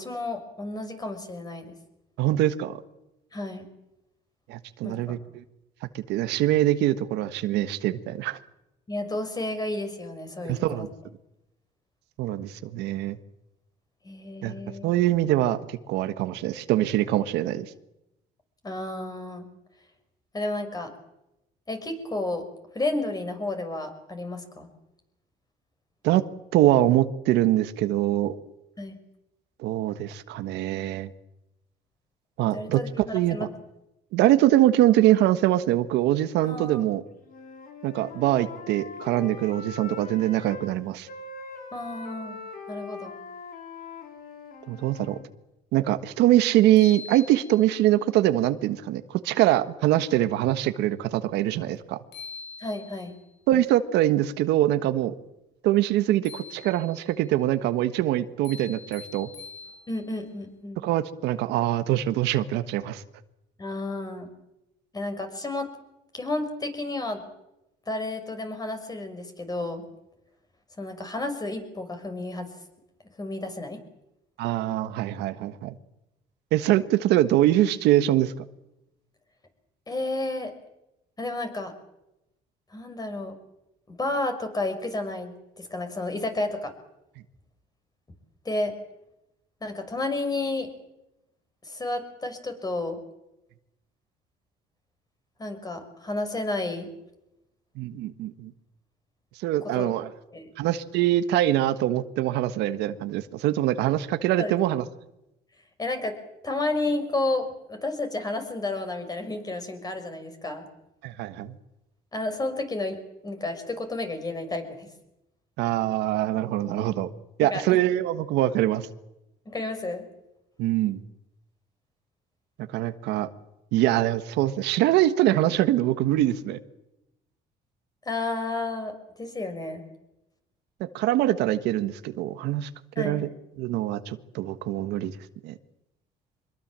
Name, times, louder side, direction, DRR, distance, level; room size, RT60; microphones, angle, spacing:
voice 1, 0.0-1.8 3.3-3.6 4.8-5.2 8.9-10.9 14.0-14.9 18.6-19.5 20.3-20.9 21.7-22.4 22.7-24.7 28.8-29.0 32.5-33.5 36.4-36.8 41.7-42.4 42.7-43.2 52.6-53.2 59.9-60.8 63.6-64.3 64.9-65.7 66.1-67.2 67.9-69.8 70.8-72.5 73.2-73.8 79.9-80.5 81.2-81.7 82.7-83.3 83.9-86.7 88.4-88.7 89.6-90.7 91.6-93.0 95.4-96.9 99.7-99.9 100.3-100.5 104.4-104.6 105.8-106.1 106.4-110.6 112.1-113.0 113.2-114.9 117.5-117.8 119.5-120.1 128.1-128.9 129.2-129.8 133.0-133.2, left 2 dB, 20° left, 6 dB, 5.9 m, -31 dB
voice 2, 2.2-2.7 4.5-5.4 6.1-8.4 10.4-10.9 12.2-13.2 14.4-14.5 14.8-17.7 26.0-26.2 26.5-28.4 29.6-31.1 32.4-33.5 34.1-37.0 37.8-41.1 44.7-45.2 45.7-52.0 53.5-55.1 55.6-59.3 60.8-63.0 74.4-75.8 76.5-78.3 97.8-98.5 99.4-100.1 100.6-104.8 111.0-111.5 115.6-117.1 117.4-118.9 120.6-121.0 122.7-123.3 123.7-126.6 130.8-132.7 133.0-133.3 133.6-135.1 135.4-135.5, right 14 dB, 90° right, 11 dB, 1.5 m, -23 dB
Wind instrument woodwind instrument, 37.2-40.7 41.1-45.3, left 4 dB, 60° left, 4.9 m, -42 dB
sound 1, 46.3-46.4 46.8-47.9 51.8-51.9 52.1-53.2 56.3-57.2 58.4-60.2, left 4 dB, 80° left, 5.8 m, -43 dB
25.0 x 22.0 x 7.6 m, 0.90 s
cardioid pair, 110°, 17 cm